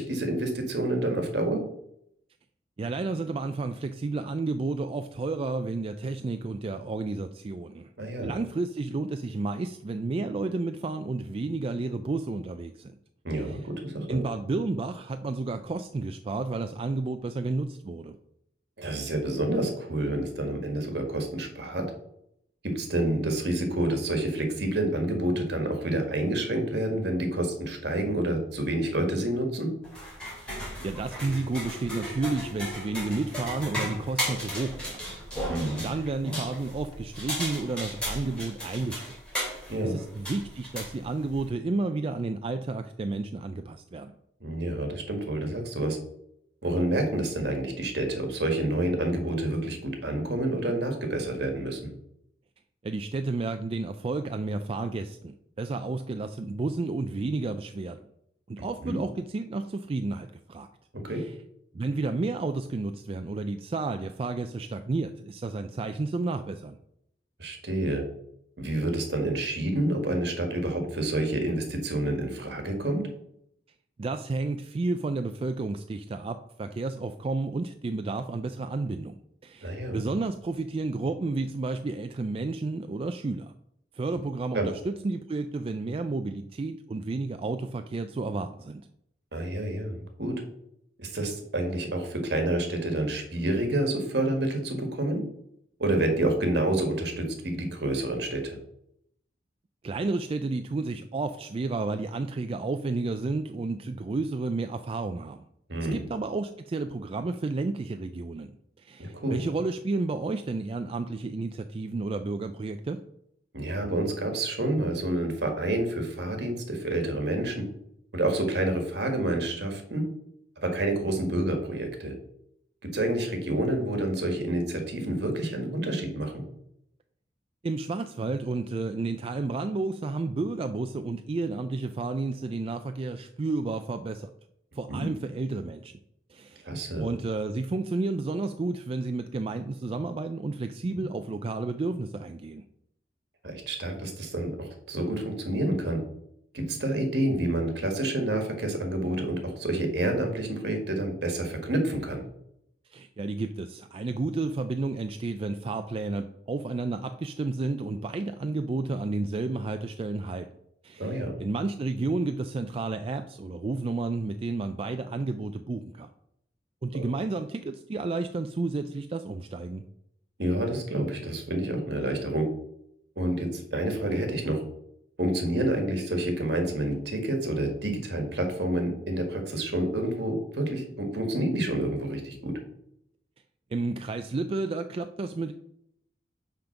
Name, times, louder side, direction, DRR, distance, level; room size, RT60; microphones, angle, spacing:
voice 1, 0.0-1.6 8.0-8.3 13.2-14.2 18.8-21.9 22.6-29.7 35.5-35.8 39.7-40.0 44.4-46.0 46.6-51.9 58.6-59.0 61.0-61.2 67.4-68.0 68.6-73.0 79.6-80.0 84.5-84.7 89.3-90.4 91.0-95.2 95.8-98.6 105.7-106.0 109.0-109.4 113.5-117.7 118.1-120.0 120.6-122.1 122.9-126.4 134.9-135.1 136.6-137.1 143.4-146.0 146.5-152.2 161.0-161.4 166.9-167.1 170.4-172.5 173.1-174.6 175.2-182.6, right 1 dB, 65° right, 5 dB, 1.7 m, -28 dB
voice 2, 2.8-7.9 8.2-13.0 13.3-13.6 14.1-18.2 30.8-39.1 39.8-44.1 52.8-58.0 58.5-60.7 61.1-61.3 61.7-66.8 74.0-83.5 83.9-88.8 99.8-105.4 105.9-108.5 108.8-113.0 127.6-134.3 134.7-135.9 136.3-136.6 137.0-142.6 152.9-160.5 160.8-166.1 166.8-169.8 183.7-185.5, right 3 dB, 30° right, 8 dB, 0.3 m, -31 dB
sound 1, 29.8-41.5, equal, 5° left, 3.0 m, -35 dB
5.8 x 5.1 x 5.9 m, 0.74 s
head